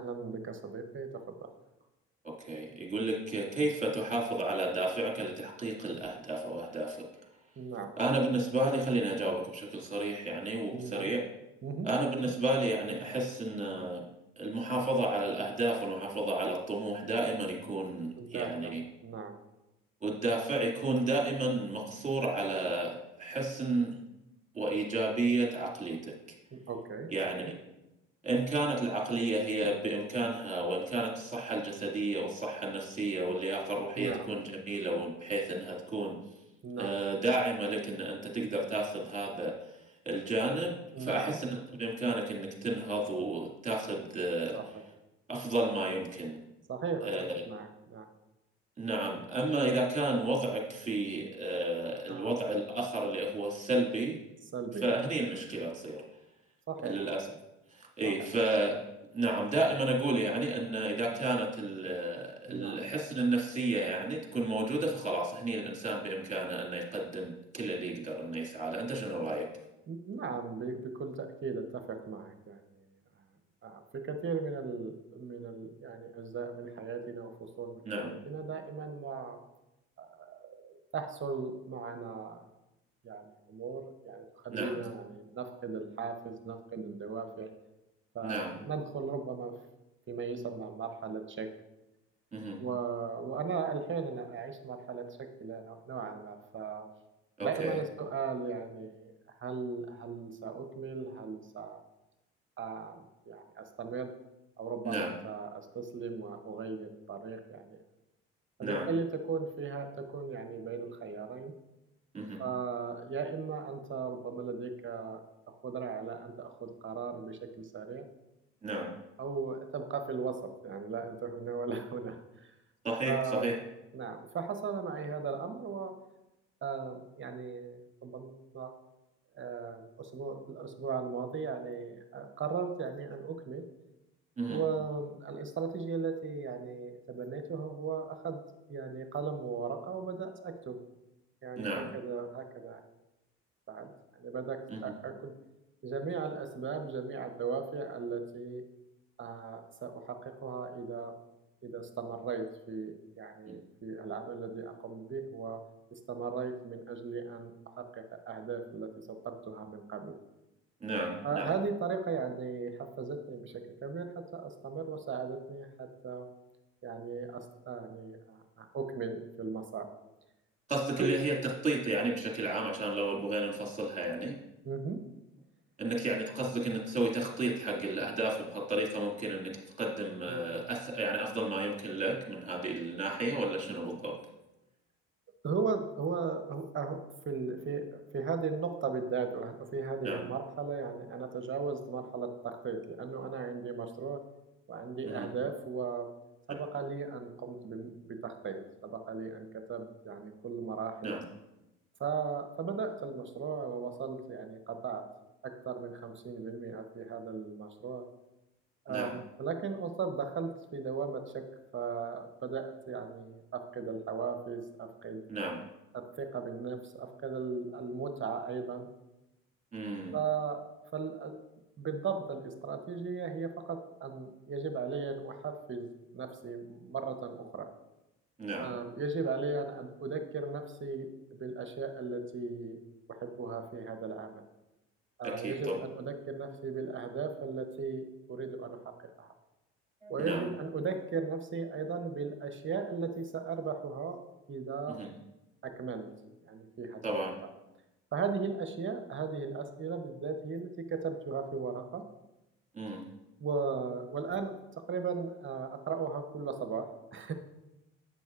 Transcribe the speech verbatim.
أهلا بك صديقي، تفضل. أوكي، يقول لك كيف تحافظ على دافعك لتحقيق الأهداف أو أهدافك؟ نعم. أنا بالنسبة لي خلّيني أجاوبك بشكل صريح يعني نعم. وسريع. اهم. أنا بالنسبة لي يعني أحس إن المحافظة على الأهداف والمحافظة على الطموح دائمًا يكون الدافع. يعني نعم. والدافع يكون دائمًا مقصور على حسن وإيجابية عقليتك. أوكي. يعني إن كانت العقلية هي بإمكانها وإن كانت الصحة الجسدية والصحة النفسية واللياقة الروحية نعم. تكون جميلة وبحيث إنها تكون نعم. آآ داعمة لك إن أنت تقدر تاخذ هذا الجانب، نعم. فأحس إن أنت بإمكانك إنك تنهض وتاخذ آه، صحيح. أفضل ما يمكن. صحيح، أتفق آآ معك. نعم. نعم، أما إذا كان وضعك في آآ نعم. الوضع الآخر اللي هو السلبي، سلبي. فهني المشكلة تصير صحيح. للأسف. إي، صحيح. فنعم دائمًا أقول يعني إن إذا كانت ال نعم. الحِسْن النفسية يعني تكون موجودة فخلاص هني الإنسان بإمكانه إنه يقدّم كل اللي يقدر إنه يسعى له، أنت شنو رأيك؟ نعم، ب بكل تأكيد أتفق معك يعني آآ في كثير من ال من ال يعني أجزاء من حياتنا وفصول من نعم، حياتنا دائمًا ما تحصل معنا يعني أمور يعني نعم، تخلّينا يعني نفقد الحافز، نفقد الدوافع، نعم، فندخل ربما فيما يسمى مرحلة شَك. و اهم، وأنا أحيانًا أعيش مرحلة شَك إلى نوع نوعًا ما، فدائمًا أوكي، السؤال يعني هل هل سأكمل؟ هل س آآ يعني أستمر أو ربما نعم، سأستسلم وأغيّر الطريق يعني، فبالتالي نعم، تكون فيها تكون يعني بين الخيارين. اهم، فيا إما أنت ربما لديك القدرة على أن تأخذ قرار بشكل سريع نعم، أو تبقى في الوسط، يعني لا أنت هنا ولا هنا. ف صحيح، صحيح، نعم، فحصل معي هذا الأمر و آآ يعني ربما آآ الأسبوع الأسبوع الماضي يعني أ قررت يعني أن أكمل، اهم، والاستراتيجية التي يعني تبنيتها هو أخذت يعني قلم وورقة وبدأت أكتب، يعني نعم، هكذا هكذا فعلت، يعني بدأت اهم، آكل جميع الأسباب، جميع الدوافع التي آآ سأحققها إذا إذا استمريت في يعني في العمل الذي أقوم به، واستمريت من أجل أن أحقق الأهداف التي سطرتها من قبل. نعم، نعم، فهذه الطريقة يعني حفّزتني بشكل كبير حتى أستمر، وساعدتني حتى يعني أست يعني أ أكمل في المسار. قصدك اللي هي التخطيط يعني بشكل عام عشان لو بغينا نفصّلها يعني؟ اهم. إنّك يعني قصدك إنّك تسوي تخطيط حق الأهداف، وبهالطريقة ممكن إنّك تقدّم نعم. آه، أث يعني أفضل ما يمكن لك من هذه الناحية والّا شنو بالضبط؟ هو هو هو أهو في ال في في هذه النقطة بالذات وفي هذه نعم، المرحلة يعني أنا تجاوزت مرحلة التخطيط، لأنه أنا عندي مشروع وعندي اهم، أهداف، وسبق لي أن قمت بال بتخطيط، سبق لي أن كتبت يعني كل مراحله. نعم، ف فبدأت المشروع ووصلت يعني قطعت أكثر من خمسين بالمئة في هذا المشروع. آمم، نعم، ولكن وصلت دخلت في دوامة شك، فبدأت يعني أفقد الحوافز، أفقد نعم، الثقة بالنفس، أفقد ال المتعة أيضًا. ف إمم، فال ال بالضبط الاستراتيجية هي فقط أن يجب علي أن أحفّز نفسي مرةً أخرى. نعم، آمم، يجب علي أن أذكّر نفسي بالأشياء التي أحبها في هذا العمل. آآ، أكيد يجب أن طبعًا، أذكّر نفسي بالأهداف التي أريد أن أحققها. ويجب نعم، أن أذكّر نفسي أيضًا بالأشياء التي سأربحها إذا اهم، أكملت يعني في هذا طبعًا، المسار. فهذه الأشياء هذه الأسئلة بالذات هي التي كتبتها في ورقة، إمم، و والآن تقريبًا آآ أقرأها كل صباح.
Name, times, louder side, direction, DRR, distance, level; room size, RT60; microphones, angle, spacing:
voice 1, 0.0-1.5 7.6-7.9 10.7-11.1 11.6-11.9 18.2-18.7 19.0-19.3 26.5-27.1 27.4-27.5 34.0-34.3 36.6-37.0 40.9-41.4 44.5-44.8 46.7-47.1 47.5-48.1 52.1-52.4 54.5-55.0 56.7-57.0 58.0-58.3 62.5-62.8 69.9-72.6 73.6-79.4 80.0-82.4 83.0-87.5 88.1-89.5 90.1-91.5 92.6-96.9 97.4-99.1 99.4-101.8 102.6-104.1 104.6-107.8 108.6-111.5 112.4-115.2 115.5-118.0 119.2-122.5 123.1-123.6 123.9-125.9 126.6-128.7 129.3-133.6 134.5-138.4 138.7-140.8 141.4-142.8 143.7-145.3 145.8-148.6 149.2-151.1 151.6-155.6 155.9-160.1 161.2-166.3 166.8-169.9 171.0-171.1 174.6-175.0 180.3-180.5 185.4-187.0 187.3-194.2 194.7-196.1 196.5-201.2 202.0-205.0 205.4-208.0 208.9-211.4 211.7-215.2 215.9-218.9 220.1-220.6 220.9-221.3 221.8-225.9 226.1-227.7 228.6-232.8 233.1-234.4 235.2-239.3 240.1-244.2 244.5-245.0 245.6-246.1 246.4-247.1 248.1-252.0 253.4-254.5 254.9-257.3, right 5 dB, 40° right, 7 dB, 0.7 m, -37 dB
voice 2, 2.2-7.1 8.0-11.2 11.8-14.0 14.4-18.8 20.0-24.0 24.5-26.1 27.1-27.4 28.2-36.2 36.8-39.5 40.1-44.6 45.3-46.4 47.0-47.4 48.8-54.2 54.8-56.0 56.8-57.2 57.7-58.8 59.1-69.5 77.9-78.2 84.5-84.8 88.2-88.5 92.3-92.6 97.4-97.8 104.8-105.1 108.6-108.9 112.1-112.4 118.6-118.9 122.8-123.5 134.4-134.6 141.6-141.9 144.7-144.8 153.5-153.6 160.8-161.5 170.7-171.3 171.6-174.4 175.8-179.5 179.8-184.2 190.0-190.3 195.0-195.3 201.0-201.2 208.9-209.1 215.3-215.6 219.7-220.1 228.4-228.7 235.2-235.8 240.0-240.5 245.0-245.1 247.0-247.4 252.7-253.1, right 2 dB, 20° right, -2 dB, 2.1 m, -32 dB
8.6 x 6.3 x 2.4 m, 0.94 s
supercardioid pair, 70°, 31 cm